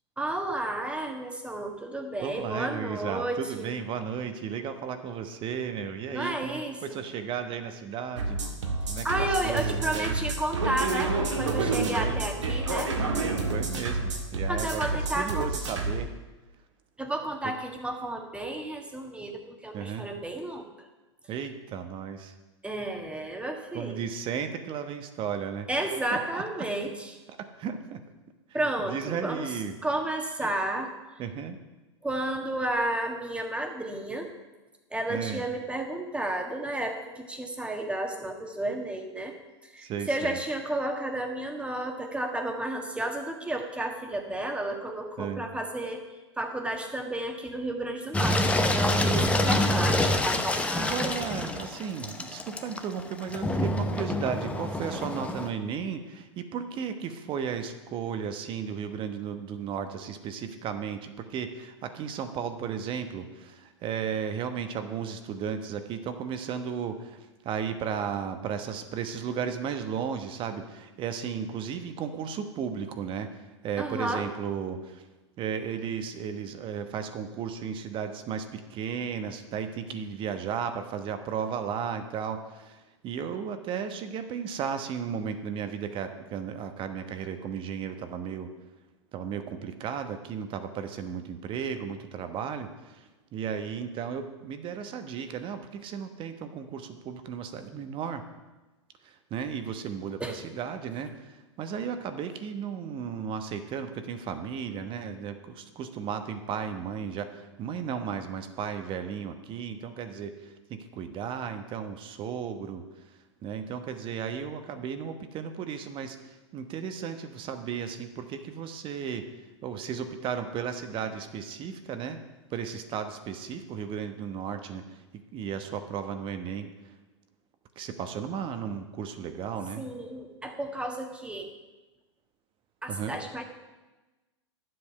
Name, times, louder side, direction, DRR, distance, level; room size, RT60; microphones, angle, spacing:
voice 1, 0.2-3.7 6.1-7.0 9.0-12.9 14.5-15.5 17.0-20.7 22.6-24.0 25.7-27.1 28.5-29.5 29.8-30.9 32.0-34.3 34.9-39.3 39.7-46.0 46.4-51.0 73.8-74.3 100.2-100.3 129.8-131.5 132.8-133.4, right 1 dB, 5° right, 3 dB, 1.6 m, -32 dB
voice 2, 2.2-8.4 8.9-10.2 11.4-12.2 13.5-16.1 17.4-17.5 19.7-20.1 21.3-22.3 23.7-25.7 26.1-26.7 27.3-28.0 28.5-29.8 30.4-30.5 31.2-31.6 35.1-35.4 39.8-40.4 45.2-45.5 48.9-49.7 50.8-75.1 75.4-88.5 89.1-98.2 99.0-112.8 113.4-119.3 119.6-122.2 122.5-127.0 127.8-129.8 132.9-133.2, right 7 dB, 35° right, 8 dB, 1.1 m, -35 dB
sound 1, 8.2-16.0, right 3 dB, 75° right, 1.9 m, -29 dB
Engine, 48.1-55.5, left 1 dB, 10° left, 0.9 m, -27 dB
11.5 x 7.8 x 5.5 m, 1.1 s
figure-of-eight pair, 95°, 15 cm